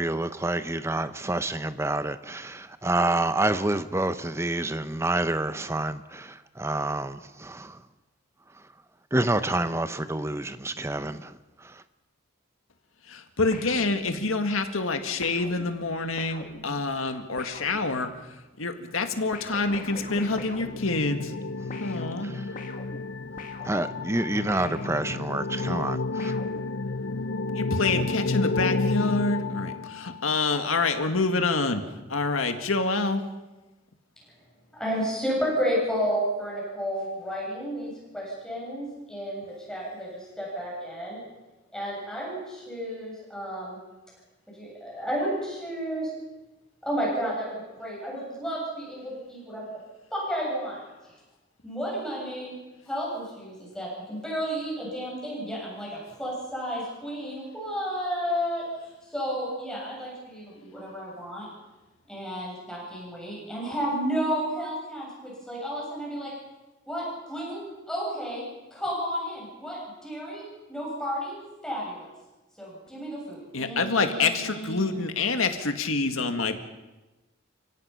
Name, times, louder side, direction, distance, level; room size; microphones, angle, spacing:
voice 1, 0.0-7.8 9.1-11.8 21.4-21.5 22.2-22.5 23.6-26.3, right 2 dB, 15° right, 0.7 m, -28 dB
voice 2, 13.1-18.1 18.6-21.3 21.8-22.3 27.5-31.8 32.1-33.2 73.5-76.6, left 3 dB, 90° left, 2.0 m, -27 dB
sound 1, 13.5-14.5 15.2-18.4 19.3-21.4 21.7-25.5 26.2-27.2, left 3 dB, 40° left, 2.1 m, -44 dB
sound 2, 20.0-30.5, left 3 dB, 65° left, 0.6 m, -31 dB
voice 3, 34.7-41.2 41.7-43.8 44.5-46.1 46.8-49.7 50.1-50.8 51.6-52.5 52.9-58.7 59.1-61.5 62.1-66.3 66.9-68.4 68.7-72.1 72.6-74.9, equal, 5° left, 7.6 m, -32 dB
29.5 x 17.0 x 5.8 m
head